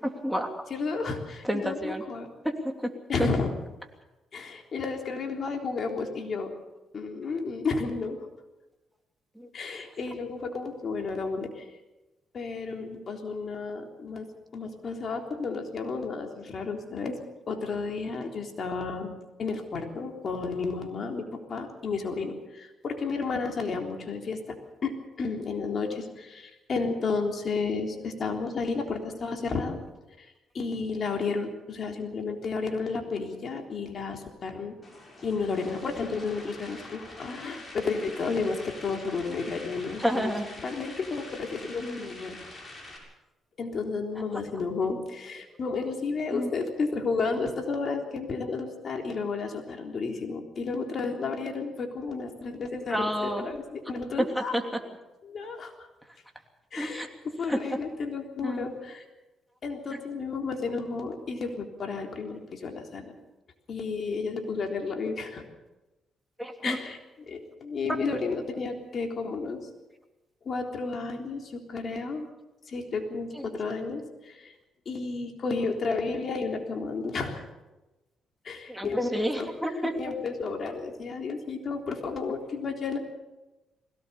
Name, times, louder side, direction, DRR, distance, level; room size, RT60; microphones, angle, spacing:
voice 1, 0.0-0.5 1.4-2.0 2.4-2.9 3.2-3.3 9.3-9.5 40.0-40.5 44.3-44.4 46.3-46.5 52.9-53.5 54.2-54.8 56.8-57.1 57.5-57.8 58.4-58.7 59.9-60.1 66.4-66.8 67.9-68.0 73.3-73.5 78.7-80.0, equal, ahead, 3 dB, 3.0 m, -29 dB
voice 2, 0.7-2.3 3.1-3.5 4.3-6.5 6.9-8.2 9.5-11.7 12.3-14.3 14.5-17.2 17.5-19.1 19.4-24.6 24.8-29.8 30.2-34.8 35.2-42.4 43.6-54.5 55.2-55.7 56.7-57.1 57.4-59.0 59.6-63.1 63.7-65.4 66.6-69.7 70.5-72.3 72.7-74.5 74.9-77.4 78.4-79.5 80.0-83.0, left 4 dB, 50° left, 3 dB, 3.6 m, -32 dB
sound 1, 34.8-43.0, left 2 dB, 30° left, 6.8 m, -45 dB
21.0 x 18.0 x 7.0 m, 1.1 s
cardioid pair, 90°, 0 cm